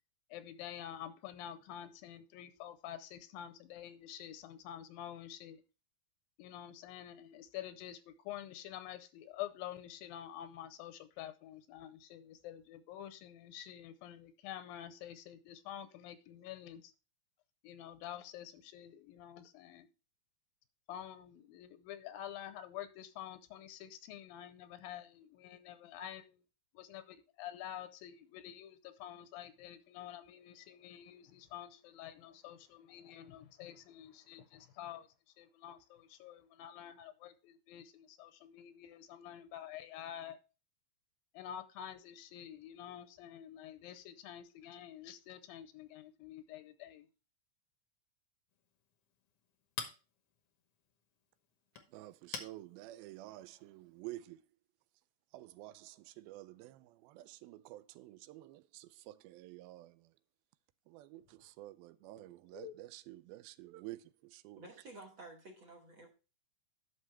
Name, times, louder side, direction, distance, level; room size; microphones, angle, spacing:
voice 1, 0.3-5.6 6.4-16.9 17.6-19.9 20.9-26.4 26.7-35.1 35.4-40.4 41.3-47.1 62.2-62.7, left 11 dB, 85° left, 2.5 m, -48 dB
Chink clink, 48.5-54.0, left 6 dB, 70° left, 1.4 m, -50 dB
voice 2, 51.9-54.5 55.3-60.2 60.9-64.7, right 16 dB, 85° right, 2.4 m, -50 dB
voice 3, 64.6-66.1, right 2 dB, 65° right, 1.2 m, -52 dB
11.0 x 6.1 x 3.3 m
omnidirectional pair, 4.2 m